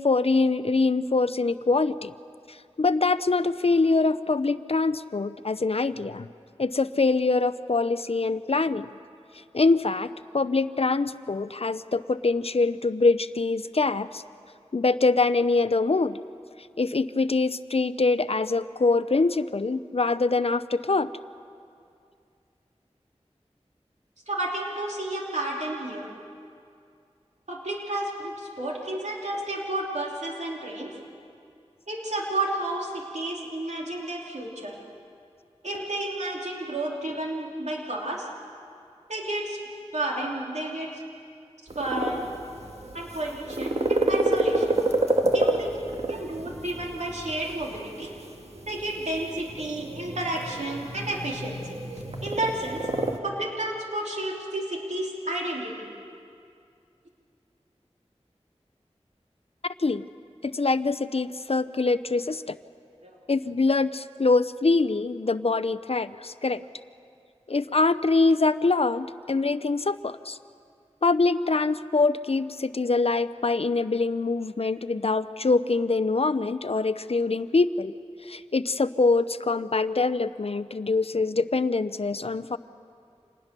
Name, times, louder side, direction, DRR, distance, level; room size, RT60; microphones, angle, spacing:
voice 1, 0.0-2.1 2.8-6.3 6.6-8.9 9.5-10.1 10.3-14.2 14.7-16.2 16.8-21.1 59.6-60.0 60.4-62.6 63.3-66.6 67.5-70.4 71.0-77.9 78.2-82.6, left 3 dB, 60° left, 14 dB, 0.6 m, -24 dB
voice 2, 24.3-26.1 27.5-30.9 31.9-34.8 35.6-38.3 39.1-39.6 39.9-40.9 41.8-42.2 42.9-44.8 45.3-45.8 46.1-48.1 48.7-51.8 52.2-52.8 53.2-55.9 63.0-63.2, right 1 dB, 85° right, -2 dB, 3.1 m, -31 dB
Frog Croaking (UK Common Frog), 41.7-53.2, right 2 dB, 65° right, 1.8 m, -29 dB
26.5 x 19.5 x 6.7 m, 2.4 s
wide cardioid pair, 50°, 12 cm